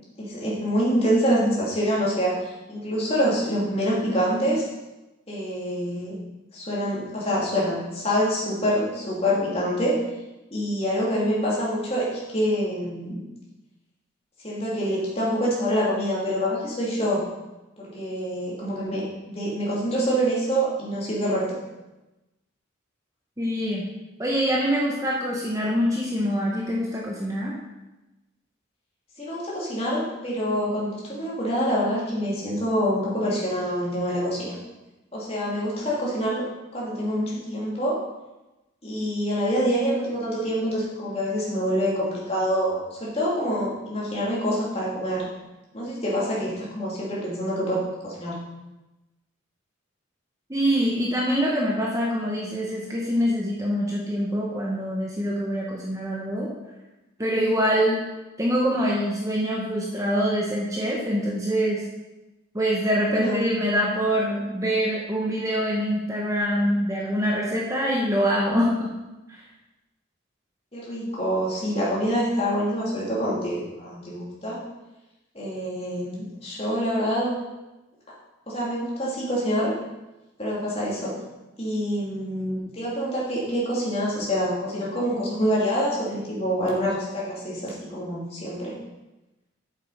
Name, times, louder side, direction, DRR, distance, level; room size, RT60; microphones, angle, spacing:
voice 1, 0.2-4.6 5.3-6.1 6.5-9.9 10.5-13.2 14.4-17.2 17.8-21.5 29.2-34.5 35.1-36.4 36.7-38.0 38.8-45.3 45.7-48.4 63.1-63.4 70.7-74.6 75.3-77.3 78.5-79.7 80.4-81.1 81.6-88.7, equal, 30° left, -6 dB, 3.0 m, -26 dB
voice 2, 23.4-23.9 24.2-27.5 50.5-56.5 57.2-58.0 58.4-61.8 62.5-68.9 69.3-69.4, equal, 15° right, -3 dB, 1.2 m, -24 dB
8.5 x 7.3 x 5.0 m, 1.0 s
head